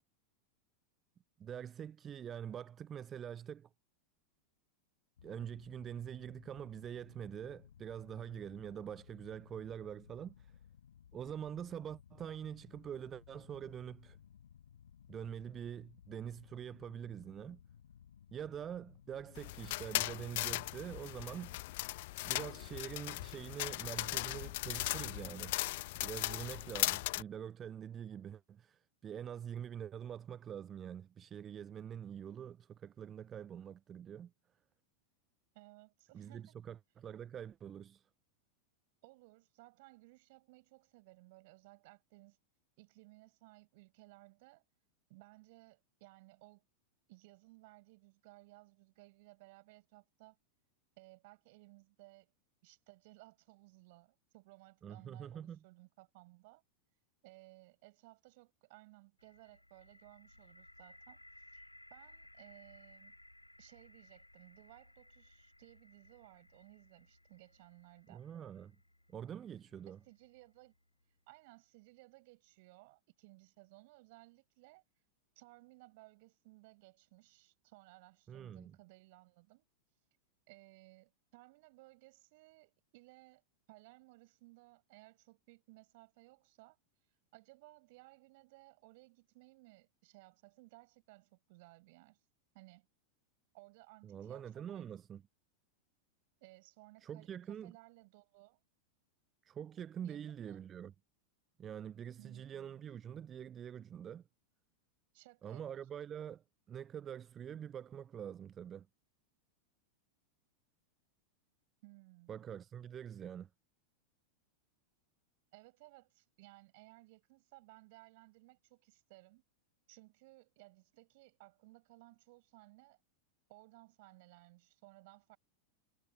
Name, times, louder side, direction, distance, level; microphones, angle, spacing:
voice 1, 1.4-3.7 5.2-10.5 11.1-14.2 15.1-17.6 18.3-21.6 22.2-25.6 26.0-34.3 36.1-38.1 54.8-55.6 68.1-68.8 69.1-70.0 78.3-78.7 94.0-95.2 97.0-97.7 99.4-100.9 101.6-104.2 105.4-108.9 112.3-113.5, right 9 dB, 25° right, 0.5 m, -45 dB
sound 1, 5.2-19.7, left 8 dB, 65° left, 3.4 m, -60 dB
sound 2, 19.4-27.2, left 19 dB, 50° left, 0.5 m, -38 dB
voice 2, 35.5-36.6 39.0-42.4 42.8-44.6 45.1-46.6 47.1-50.4 51.0-52.3 52.6-56.6 57.2-61.2 61.5-63.1 63.6-68.2 69.9-70.7 71.3-74.8 75.3-79.6 80.5-83.4 83.7-86.8 87.3-92.2 92.5-92.9 93.5-94.9 96.4-98.6 100.0-100.6 102.2-102.9 105.1-105.9 111.8-112.5 115.5-119.4 119.9-123.0 123.5-125.4, right 23 dB, 50° right, 4.9 m, -60 dB
sound 3, 59.2-71.0, left 1 dB, 85° left, 2.0 m, -61 dB
figure-of-eight pair, 90°, 0 cm